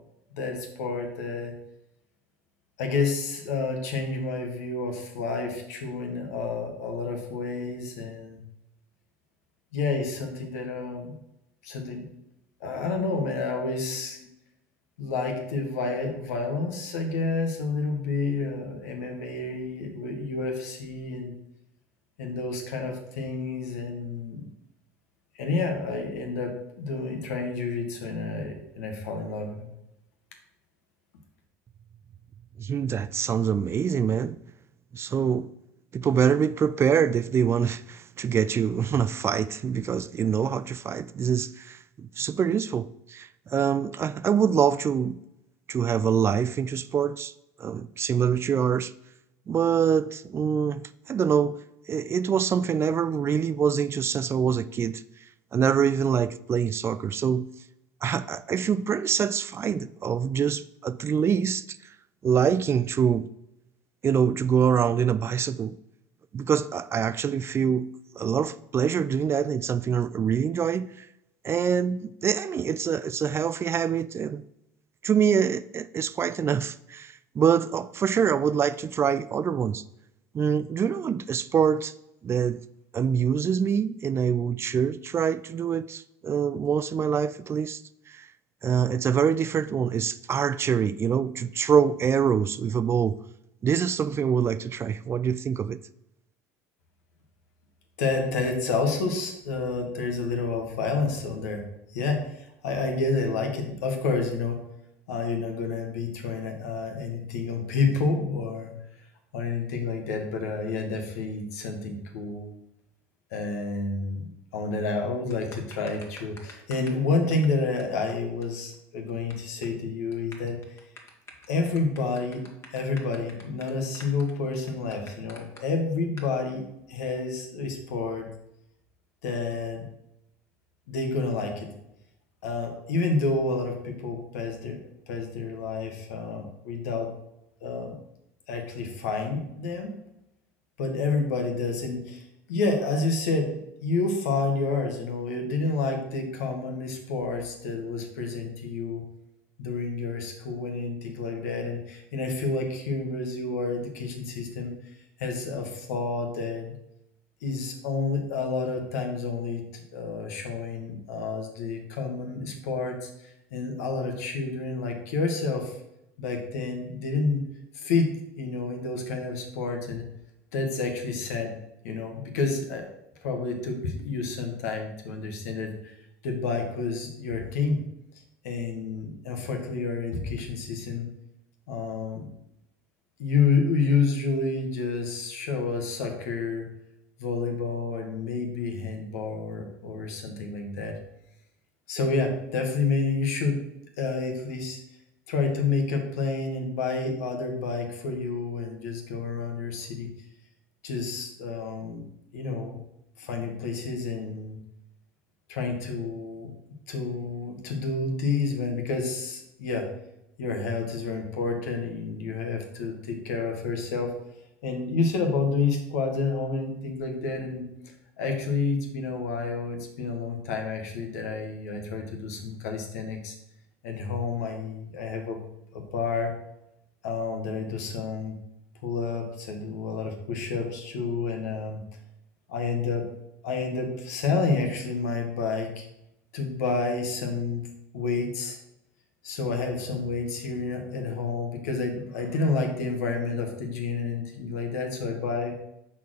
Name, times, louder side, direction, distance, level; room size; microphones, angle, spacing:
voice 1, 0.3-1.5 2.8-8.4 9.7-11.1 11.6-12.0 12.6-14.3 15.0-21.4 22.2-24.5 25.4-29.7 98.0-101.6 101.9-104.6 105.1-108.7 109.3-112.5 113.3-120.6 121.5-122.4 122.7-128.3 129.2-129.8 130.9-131.7 132.4-134.8 135.1-137.1 137.6-138.0 138.5-139.9 140.8-149.0 149.6-154.7 155.2-156.7 157.4-165.8 166.2-167.4 167.7-170.0 170.5-171.6 171.8-172.9 173.2-175.9 176.2-177.8 178.4-181.0 181.7-182.3 183.2-186.7 187.2-191.0 191.9-193.6 194.0-194.8 195.3-200.1 200.8-202.0 202.3-202.8 203.2-204.6 205.5-206.5 206.9-209.9 210.4-214.1 214.6-217.7 218.2-223.4 223.8-225.4 225.7-226.3 227.0-228.4 228.8-231.8 232.5-233.1 233.4-235.9 236.3-237.6 237.9-238.6 239.2-245.6, left 4 dB, 75° left, 1.5 m, -29 dB
voice 2, 32.6-34.4 34.9-35.5 35.9-41.8 42.2-45.2 45.7-47.3 47.6-48.9 49.5-51.6 51.9-55.0 55.5-57.5 58.0-61.8 62.2-63.3 64.0-65.8 66.3-67.9 68.2-71.1 71.4-74.4 75.0-79.8 80.3-81.9 82.2-82.6 82.9-87.8 88.1-88.3 88.6-93.2 93.6-95.8, right 7 dB, 30° right, 0.3 m, -25 dB
sound 1, 115.3-117.0 117.3-117.5 117.8-117.9 118.1-118.2 118.4-118.5 118.7-119.3 119.6-119.8 120.1-125.6 126.2-126.3, left 2 dB, 30° left, 1.8 m, -47 dB
5.7 x 4.5 x 6.2 m
hypercardioid pair, 75°, 8 cm